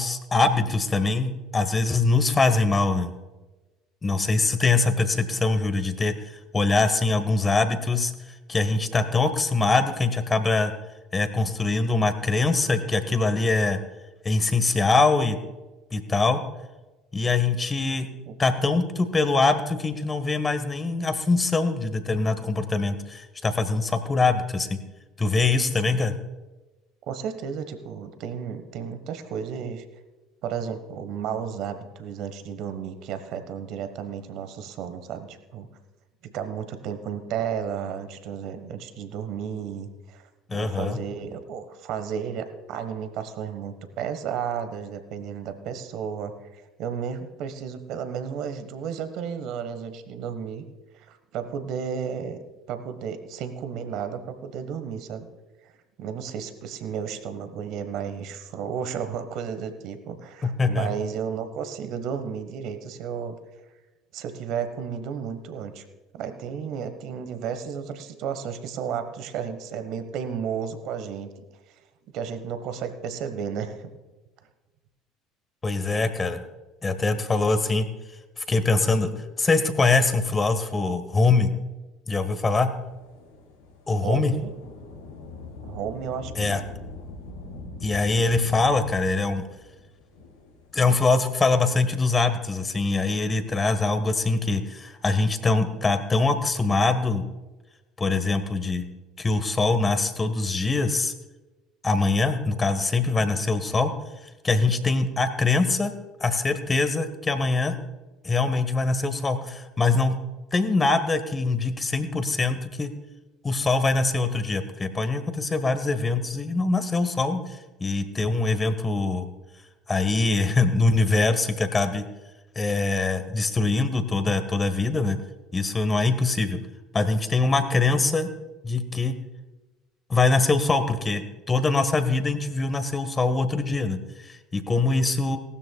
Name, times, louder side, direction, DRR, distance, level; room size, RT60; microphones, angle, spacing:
voice 1, 0.0-3.1 4.0-6.1 6.5-8.1 8.5-10.7 11.1-13.8 14.2-15.4 15.9-16.4 17.1-18.1 18.4-24.8 25.2-26.1 40.5-41.0 60.4-60.9 75.6-76.4 76.8-77.9 78.4-81.5 82.1-82.7 83.9-84.3 86.3-86.6 87.8-89.4 90.7-97.2 98.0-98.9 99.2-101.1 101.8-103.9 104.4-105.9 106.2-107.8 108.2-110.2 110.5-112.9 113.4-119.3 119.9-122.0 122.5-125.2 125.5-126.6 126.9-128.3 128.6-129.2 130.1-131.2 131.5-135.4, left 3 dB, 25° left, 9 dB, 1.5 m, -23 dB
voice 2, 27.0-29.8 30.4-35.7 36.2-50.6 50.9-52.4 52.7-55.3 56.0-63.4 64.1-65.8 66.1-71.5 72.1-73.9 84.0-84.5 85.7-86.7, right 7 dB, 60° right, 9 dB, 1.3 m, -33 dB
Thunder / Rain, 82.7-91.7 92.5-92.6 93.5-94.8 96.3-97.0, left 3 dB, 85° left, 2.8 m, -43 dB
18.5 x 13.0 x 2.3 m, 1.2 s
hypercardioid pair, 65°, 0 cm